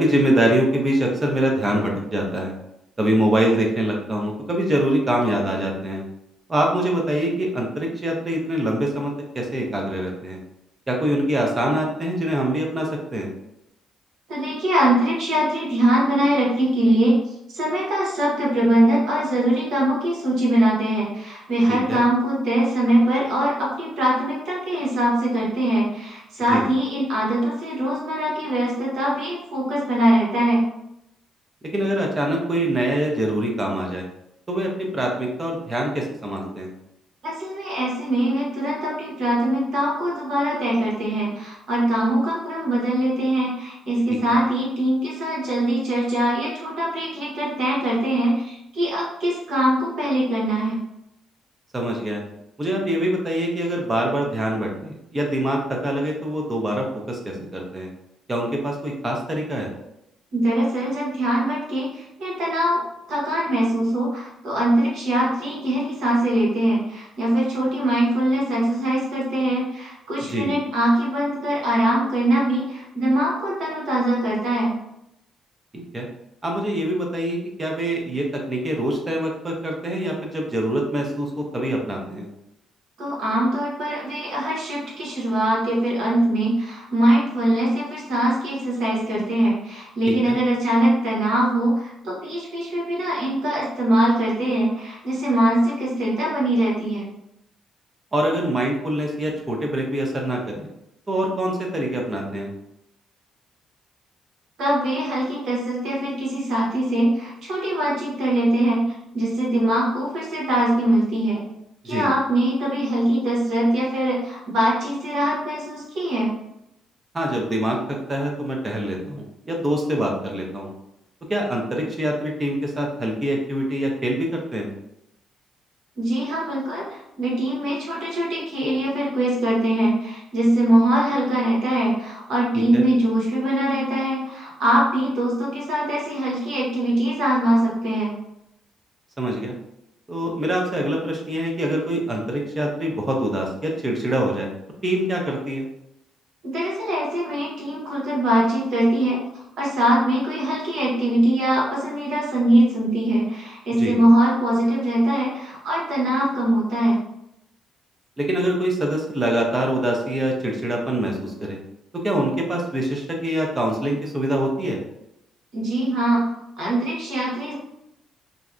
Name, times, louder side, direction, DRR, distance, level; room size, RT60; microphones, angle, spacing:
voice 1, 0.0-2.5 3.0-6.0 6.5-10.4 10.9-13.3 21.7-22.0 26.5-26.6 31.7-34.0 34.5-36.7 44.3-44.4 51.7-52.2 52.6-57.9 58.3-59.7 70.3-70.5 75.7-76.1 76.4-82.3 90.1-90.4 98.1-100.7 101.1-102.5 111.8-112.1 117.1-120.7 121.3-124.7 132.5-132.8 139.2-139.5 140.1-144.5 144.8-145.7 153.8-154.0 158.2-161.6 162.0-164.8, right 1 dB, 25° right, 0 dB, 0.6 m, -24 dB
voice 2, 14.3-17.1 17.5-30.6 37.2-50.8 60.3-62.8 63.1-74.7 83.0-97.0 104.6-108.8 109.1-111.4 111.8-116.3 126.0-138.1 146.4-149.2 149.6-157.0 165.5-166.2 166.6-167.5, right 1 dB, 75° right, -4 dB, 1.0 m, -22 dB
2.6 x 2.2 x 2.4 m, 0.83 s
cardioid pair, 90°, 0 cm